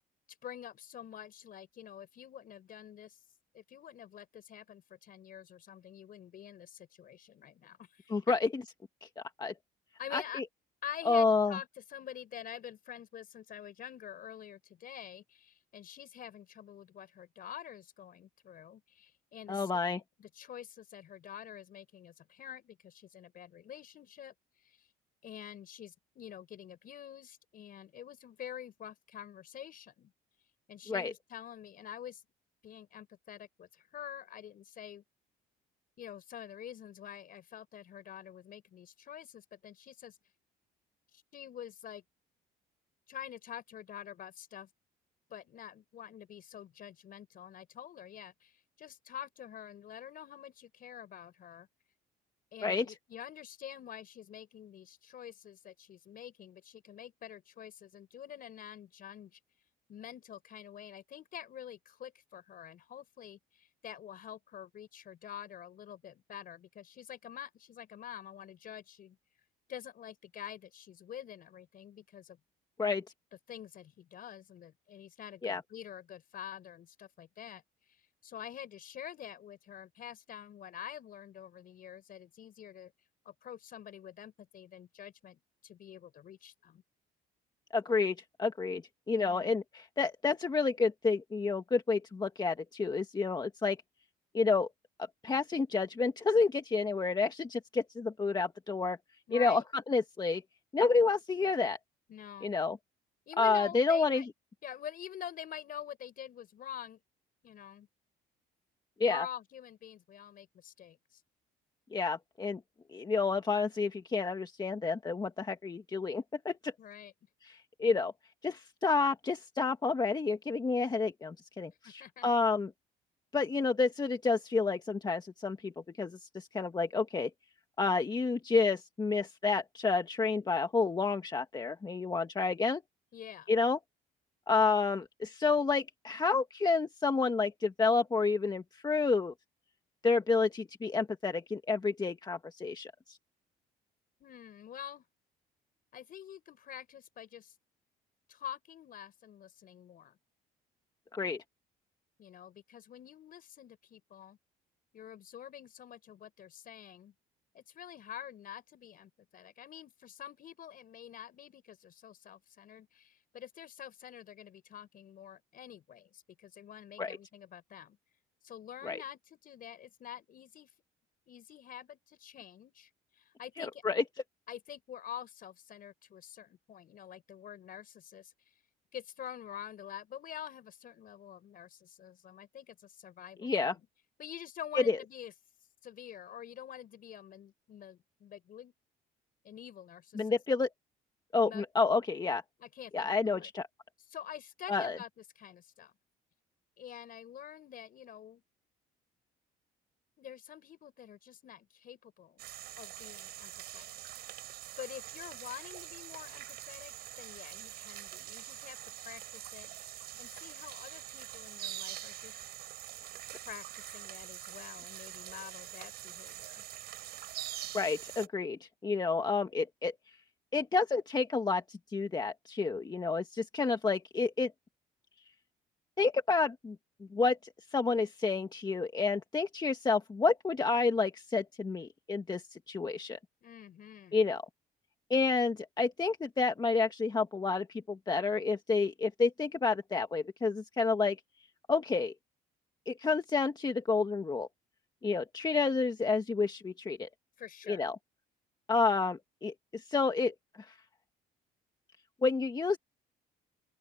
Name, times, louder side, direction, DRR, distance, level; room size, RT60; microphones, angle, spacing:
voice 1, 0.4-3.2 3.5-8.4 10.0-10.4 10.8-24.3 24.6-24.9 25.2-30.1 30.7-32.2 32.6-35.0 36.0-40.2 41.1-42.0 43.1-44.7 45.3-51.7 52.5-59.4 59.9-69.2 69.7-72.4 73.5-77.6 78.2-82.9 83.2-86.8 89.2-89.5 99.3-99.6 102.1-102.5 103.3-104.3 104.6-107.0 107.4-107.9 109.0-111.2 116.8-117.1 121.8-122.3 133.1-133.5 144.2-145.0 145.9-147.5 148.3-150.2 152.2-154.4 154.9-157.1 157.5-168.0 168.4-170.7 171.3-173.8 174.5-178.3 178.9-183.9 184.2-185.3 185.8-188.7 189.4-190.4 191.4-191.6 192.6-193.5 194.1-195.9 196.8-198.4 200.2-202.5 202.8-204.0 204.8-209.9 210.2-212.4 213.4-216.7 233.4-234.2 247.4-247.8, left 10 dB, 55° left, 6.8 m, -47 dB
voice 2, 8.1-8.5 9.0-9.5 10.1-10.4 11.0-11.6 19.5-20.0 30.9-31.1 52.6-52.8 72.8-73.0 75.4-75.6 87.7-88.8 89.1-93.8 94.3-94.7 95.2-99.0 99.3-99.6 99.9-100.4 100.7-101.8 102.4-102.8 103.4-104.2 109.0-109.2 111.9-112.6 112.9-116.7 117.4-118.1 118.4-122.7 123.3-125.7 126.0-127.3 127.8-132.8 133.5-133.8 134.5-139.3 140.0-142.9 151.1-151.4 167.0-167.2 168.8-169.0 173.6-174.0 183.4-183.7 184.8-185.0 190.2-190.7 191.3-192.4 192.9-193.6 194.7-195.0 217.7-219.9 220.5-224.5 226.0-226.7 227.1-227.4 227.7-233.2 234.1-234.4 235.1-241.2 241.7-242.1 242.9-244.5 245.0-247.1 247.7-247.9 248.7-250.7 252.2-252.8, left 4 dB, 25° left, 1.6 m, -30 dB
sound 1, 202.4-218.3, right 13 dB, 75° right, 5.1 m, -44 dB
open air
cardioid pair, 110°, 17 cm